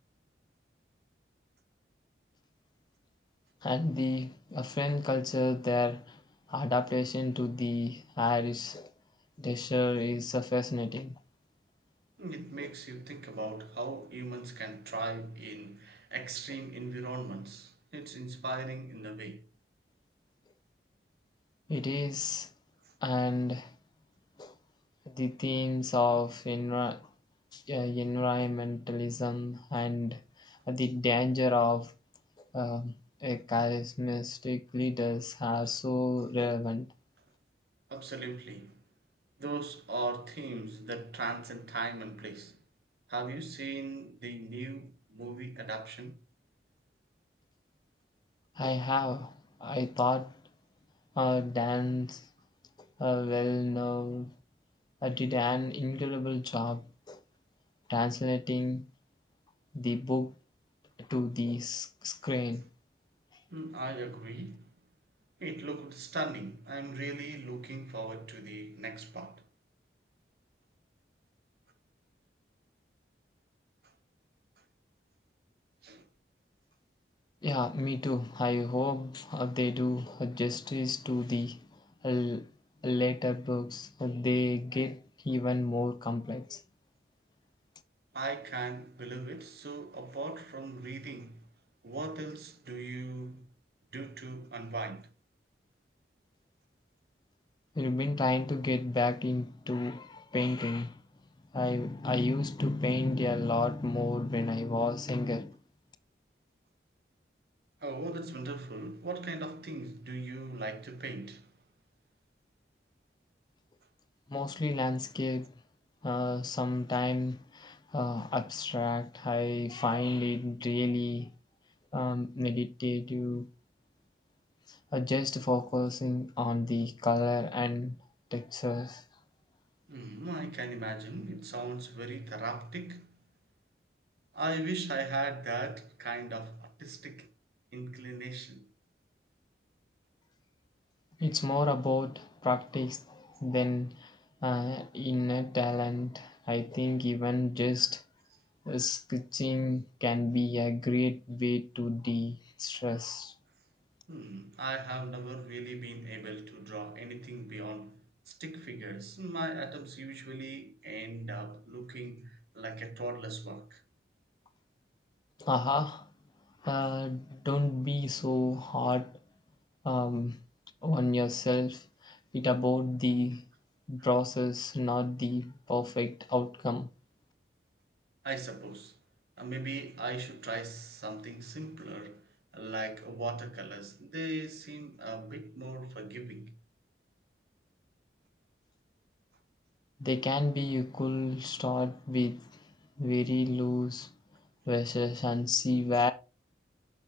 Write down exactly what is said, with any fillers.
And the uh, friend culture, their adaptation to the Irish desert is uh, fascinating. It makes you think about how humans can thrive in extreme environments. It's inspiring in a way. It is, and the themes of envi- uh, environmentalism and the danger of um, a charismatic leaders are so relevant. Absolutely. Those are themes that transcend time and place. Have you seen the new movie adaptation? I have. I thought uh, Dan's uh, well known uh, did an incredible job translating the book to the s- screen. Mm, I agree. It looked stunning. I'm really looking forward to the next part. Yeah, me too. I hope uh, they do uh, justice to the uh, later books. Uh, They get even more complex. I can't believe it. So, apart from reading, what else do you do to unwind? We've been trying to get back into painting. I I used to paint a lot more when I was younger. Oh, that's wonderful. What kind of things do you like to paint? Mostly landscape, uh, sometime uh, abstract. I find it really um, meditative, uh, just focusing on the color and textures. Mm, I can imagine. It sounds very therapeutic. I wish I had that kind of artistic inclination. It's more about practice than uh, inner talent. I think even just uh, sketching can be a great way to de-stress. Hmm, I have never really been able to draw anything beyond stick figures. My attempts usually end up looking like a toddler's work. Aha, uh, don't be so hard um, on yourself. It about the process, not the perfect outcome. I suppose. Uh, maybe I should try something simpler like watercolors. They seem a bit more forgiving. They can be you could start with very loose brushes and see where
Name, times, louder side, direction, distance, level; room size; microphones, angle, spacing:
voice 1, 3.6-6.2 6.5-8.9 9.4-11.1 21.7-22.5 23.0-23.7 24.4-24.5 25.1-27.1 27.5-31.9 32.5-36.9 48.6-50.4 51.2-52.3 53.0-54.3 55.0-57.2 57.9-58.9 59.7-60.4 61.0-62.7 77.4-82.5 82.8-86.6 97.8-101.0 101.5-105.6 114.3-115.5 116.0-121.3 121.9-123.5 124.7-128.0 128.3-129.0 141.2-148.0 148.7-153.3 165.4-166.1 166.6-169.2 169.8-170.4 170.8-173.4 173.9-176.9 190.0-192.7 193.0-194.1 194.7-196.1, left 2 dB, 25° left, 0.4 m, -31 dB
voice 2, 12.2-19.4 37.9-38.8 39.4-42.6 43.1-46.2 63.5-64.7 65.4-69.4 73.8-73.9 75.8-76.1 88.1-91.5 91.8-93.5 93.9-95.1 107.8-111.5 129.9-133.2 134.3-137.3 137.7-138.7 154.1-163.8 178.2-179.0 179.4-186.5, right 2 dB, 60° right, 1.0 m, -39 dB
6.9 x 6.4 x 2.9 m
head